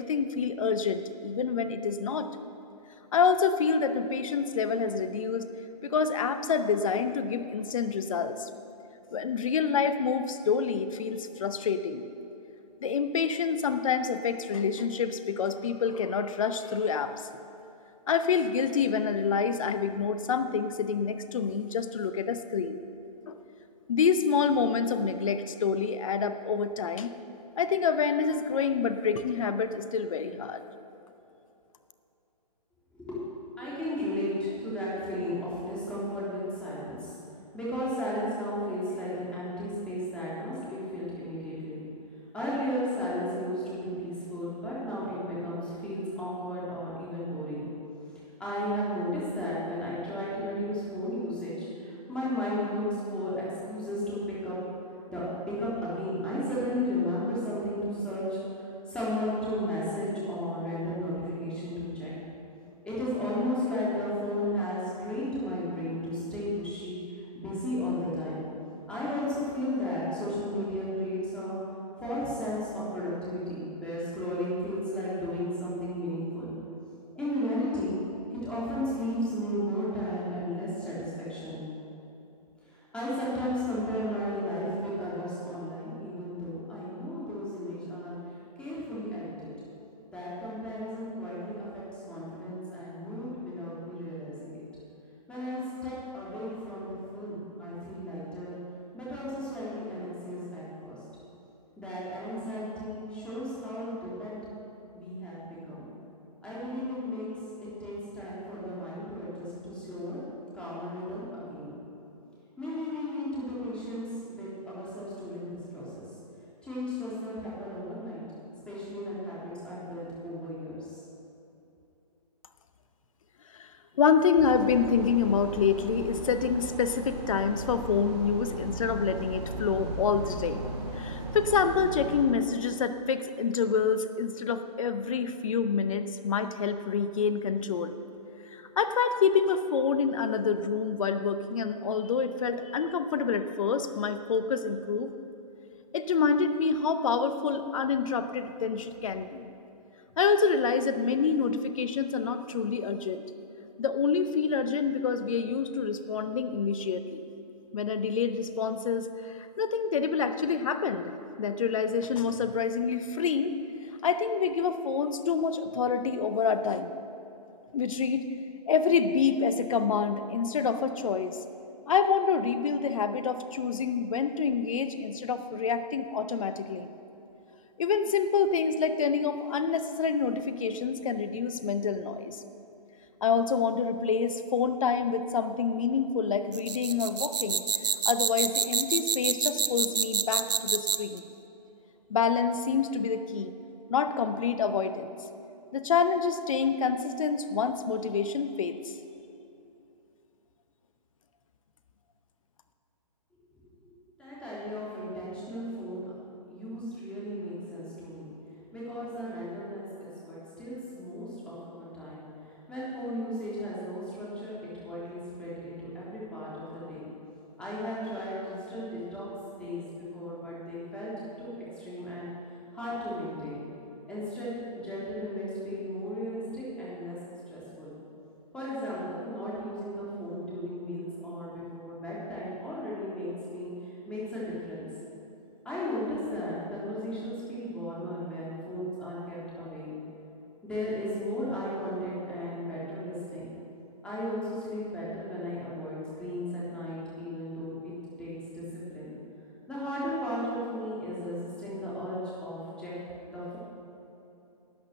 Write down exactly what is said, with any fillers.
everything feel urgent even when it is not. I also feel that my patience level has reduced because apps are designed to give instant results. When real life moves slowly, it feels frustrating. The impatience sometimes affects relationships because people cannot rush through apps. I feel guilty when I realize I have ignored something sitting next to me just to look at a screen. These small moments of neglect slowly add up over time. I think awareness is growing, but breaking habits is still very hard. I can relate to that feeling of discomfort with silence because silence now feels like an empty space that must be filled immediately. Earlier, silence used to be peaceful, but now it becomes feels awkward or even boring. I have noticed that when I try to reduce phone usage, my mind looks for excuses to pick up the pick up again. I suddenly remember something to search, someone to message or random notification to check. It is almost like the phone has trained my brain to stay busy, busy all the time. I also feel that social media creates a false sense of productivity where scrolling feels like doing something meaningful. In reality, it often leaves me more tired and less satisfaction. I sometimes compare my life with others online, even though I know those images are carefully edited. That comparison quietly affects confidence and mood without me realizing it. When I step away from the phone, I feel lighter, but also slightly anxious at first. That anxiety shows how dependent we have become. I believe it makes it takes time for the mind to adjust to slower, calmer rhythm again. Maybe we need to the patience with ourselves during this process. Change does not happen overnight, especially when habits are built over years. One thing I've been thinking about lately is setting specific times for phone use instead of letting it flow all the day. For example, checking messages at fixed intervals instead of every few minutes might help regain control. I tried keeping my phone in another room while working, and although it felt uncomfortable at first, my focus improved. It reminded me how powerful uninterrupted attention can be. I also realized that many notifications are not truly urgent. They only feel urgent because we are used to responding immediately. When I delayed responses, nothing terrible actually happened. That realization was surprisingly freeing. I think we give our phones too much authority over our time. We treat every beep as a command instead of a choice. I want to rebuild the habit of choosing when to engage instead of reacting automatically. Even simple things like turning off unnecessary notifications can reduce mental noise. I also want to replace phone time with something meaningful like reading or walking. Otherwise, the empty space just pulls me back to the screen. Balance seems to be the key, not complete avoidance. The challenge is staying consistent once motivation fades. That idea of intentional phone uh, use really makes sense to me because the randomness is what steals most of our time. When phone usage has no structure, it quietly spread into every part of the day. I have tried digital detox days before, but they felt too extreme and hard to maintain. Instead, gentle limits feel more realistic and less stressful. For example, not using the phone during meals or before bedtime already makes me makes a difference. I notice that conversations feel warmer when phones are kept away. There is more eye contact and better listening. I also sleep better when I avoid screens at night, even though it takes discipline. The harder part of me is resisting the urge of check the phone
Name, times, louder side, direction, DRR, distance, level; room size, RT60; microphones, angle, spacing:
voice 1, 0.0-2.4 3.1-5.5 5.8-8.5 9.1-12.0 12.8-17.3 18.1-22.8 23.3-23.4 23.9-27.1 27.6-30.6 123.5-130.7 130.9-137.9 138.5-145.1 145.9-149.5 150.2-153.2 153.8-157.2 157.7-161.1 161.4-163.5 164.0-166.9 167.7-168.2 168.7-171.4 171.9-176.9 177.8-182.4 183.2-191.2 192.1-193.5 193.9-195.1 195.7-198.9, left 6 dB, 55° left, 10 dB, 0.8 m, -27 dB
voice 2, 33.6-37.2 37.5-41.8 42.3-47.7 48.4-52.8 53.1-54.6 55.1-62.1 62.8-67.0 67.3-68.4 68.9-71.6 72.0-76.5 77.2-78.0 78.3-81.6 82.7-88.2 88.6-89.5 90.1-94.6 95.3-98.6 98.9-101.0 101.8-104.4 104.9-105.9 106.4-107.3 107.6-110.2 110.5-111.7 112.6-116.0 116.6-118.2 118.7-120.8 203.8-203.9 204.2-206.0 206.5-208.3 208.7-212.2 212.7-217.1 217.6-219.3 219.6-221.1 221.4-222.3 222.7-223.7 224.1-224.5 224.8-227.2 227.5-228.0 228.5-233.7 234.1-234.9 235.7-239.9 240.6-243.5 244.0-247.9 248.2-249.1 249.7-252.9 253.3-253.6, left 1 dB, 5° left, -8 dB, 3.4 m, -34 dB
sound 1, 124.4-132.3, right 1 dB, 40° right, 2.8 m, -37 dB
sound 2, 186.5-191.2, right 6 dB, 80° right, 0.6 m, -27 dB
12.5 x 9.0 x 6.6 m, 2.9 s
figure-of-eight pair, 140°, 21 cm